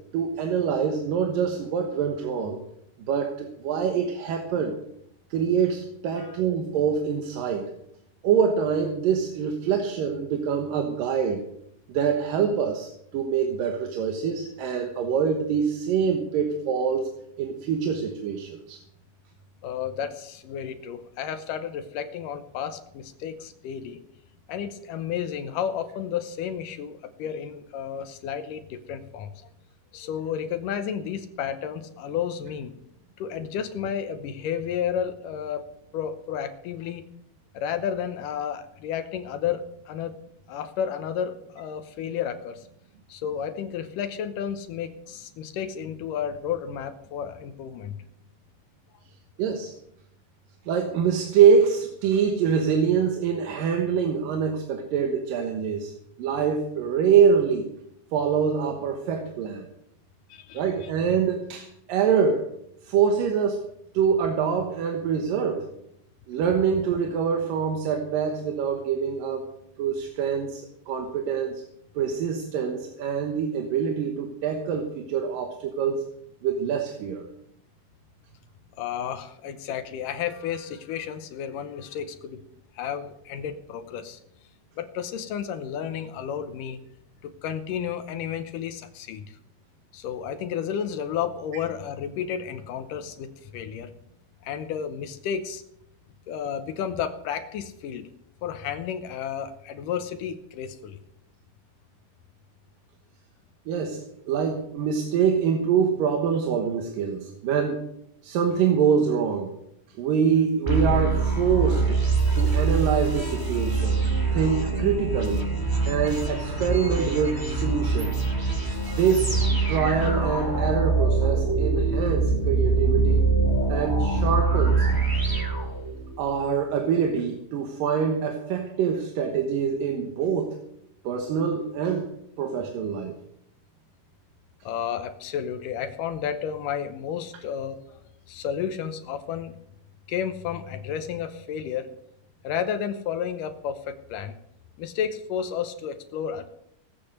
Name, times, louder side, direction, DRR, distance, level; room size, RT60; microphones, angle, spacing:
voice 1, 0.1-2.6 3.1-4.8 5.3-7.7 8.2-11.4 11.9-17.1 17.4-18.8 49.4-49.7 50.7-55.9 56.2-57.7 58.1-59.7 60.5-62.5 62.8-63.6 63.9-65.7 66.3-69.5 69.8-71.6 72.0-76.0 76.4-77.3 103.7-107.9 108.2-109.6 110.0-112.0 112.4-114.0 114.3-115.5 115.9-118.3 118.9-123.3 123.7-124.9 126.2-130.6 131.0-132.1 132.4-133.2, right 7 dB, 90° right, 3 dB, 3.0 m, -25 dB
voice 2, 19.6-24.0 24.5-29.5 29.9-32.7 33.2-35.7 35.9-37.0 37.5-40.2 40.5-42.6 43.1-48.0 60.3-60.9 78.8-82.4 82.7-84.2 84.8-86.8 87.2-89.4 89.9-93.9 94.4-95.6 96.3-98.1 98.4-101.0 134.6-138.0 138.3-139.6 140.1-141.9 142.4-144.3 144.8-146.5, left 8 dB, 80° left, 9 dB, 2.5 m, -32 dB
sound 1, 110.7-126.3, right 4 dB, 10° right, 1.8 m, -24 dB
17.5 x 8.8 x 6.5 m, 0.74 s
omnidirectional pair, 3.8 m